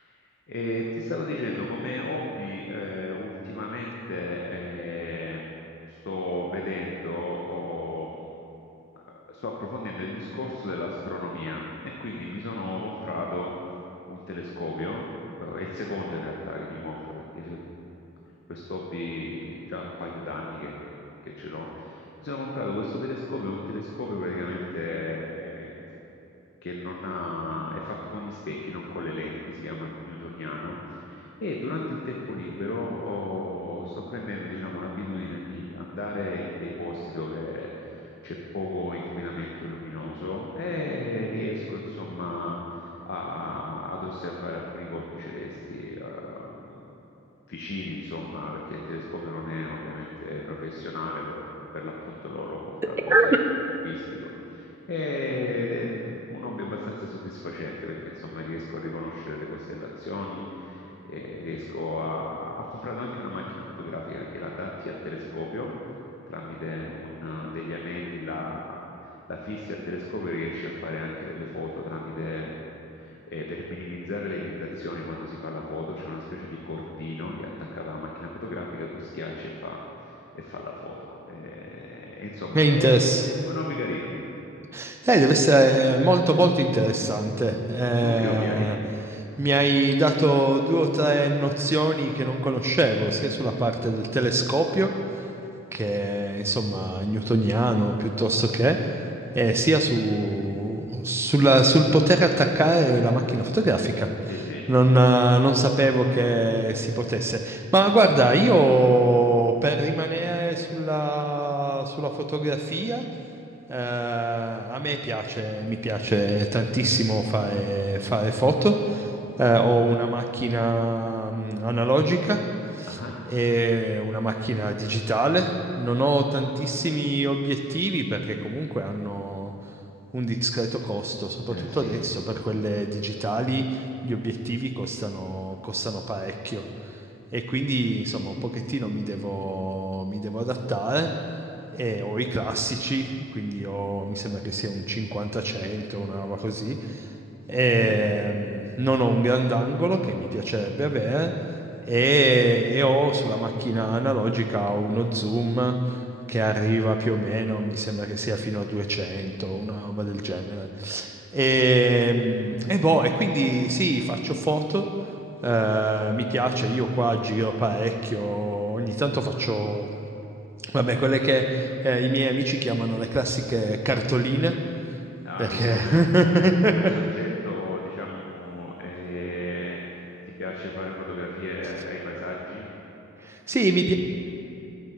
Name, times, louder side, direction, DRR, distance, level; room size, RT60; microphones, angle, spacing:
voice 1, 0.5-5.4 5.9-8.3 9.1-13.5 14.1-17.6 18.5-20.8 21.4-25.8 26.6-46.9 47.5-53.4 53.8-65.7 66.3-72.5 72.9-79.8 80.0-83.1 83.4-84.1 88.0-88.7 104.3-104.6 122.9-123.2 131.5-132.0 147.5-148.0 175.2-180.0 180.4-182.7, left 2 dB, 55° left, -1 dB, 0.6 m, -34 dB
voice 2, 53.0-53.4 82.5-83.3 84.7-88.7 89.1-95.3 95.7-99.0 99.4-104.4 104.7-113.0 113.7-119.1 119.4-122.4 122.7-123.0 123.3-129.5 130.1-136.6 137.3-141.1 141.7-143.1 143.3-147.1 147.5-151.3 151.9-164.9 165.4-169.9 170.7-174.6 175.4-176.7 183.2-183.9, right 1 dB, 15° right, 5 dB, 0.4 m, -23 dB
8.5 x 5.4 x 4.6 m, 2.9 s
head